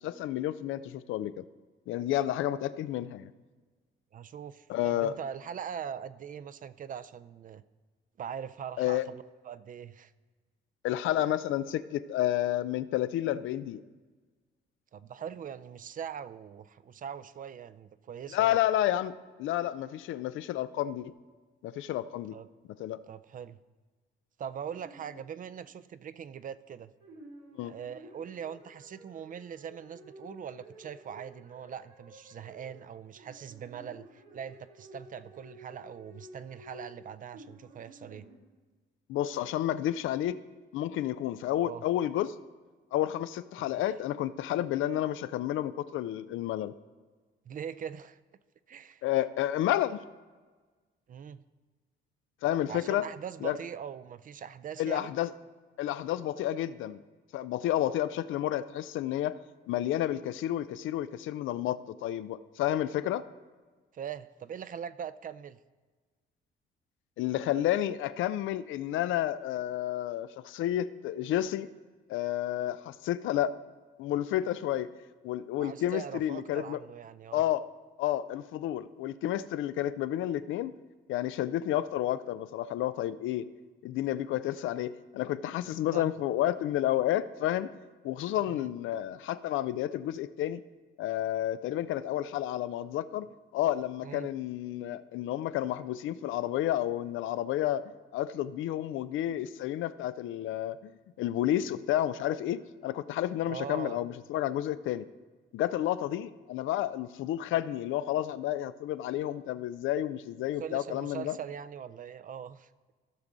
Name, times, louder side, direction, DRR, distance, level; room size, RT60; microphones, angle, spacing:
voice 1, 0.0-1.4 1.9-3.3 4.7-5.1 8.8-9.1 10.8-13.8 18.3-21.1 21.6-22.4 22.8-23.0 27.6-27.7 39.1-40.4 40.7-42.3 42.9-46.7 49.0-50.0 52.4-53.1 53.4-53.6 54.8-55.3 55.8-57.0 57.3-59.4 59.7-63.2 67.2-71.7 72.1-73.5 74.0-74.9 75.2-76.8 77.3-77.6 78.0-80.7 81.1-83.4 83.8-87.7 88.0-90.6 91.0-93.3 93.5-100.9 101.2-105.0 105.5-111.4, left 12 dB, 80° left, 14 dB, 0.4 m, -30 dB
voice 2, 4.1-7.6 8.2-10.1 14.9-18.6 22.3-22.5 23.1-23.6 24.4-26.9 27.6-38.3 41.6-41.8 43.7-43.8 47.5-48.2 48.7-49.0 51.1-51.4 52.7-55.1 63.9-65.6 75.6-77.4 85.9-86.1 88.5-88.7 94.0-94.3 103.5-104.0 110.6-112.7, right 8 dB, 45° right, 14 dB, 0.4 m, -41 dB
sound 1, 24.7-25.6 27.0-38.4, right 1 dB, 85° right, 2.0 m, -53 dB
15.0 x 6.1 x 3.9 m, 1.4 s
cardioid pair, 90°, 20 cm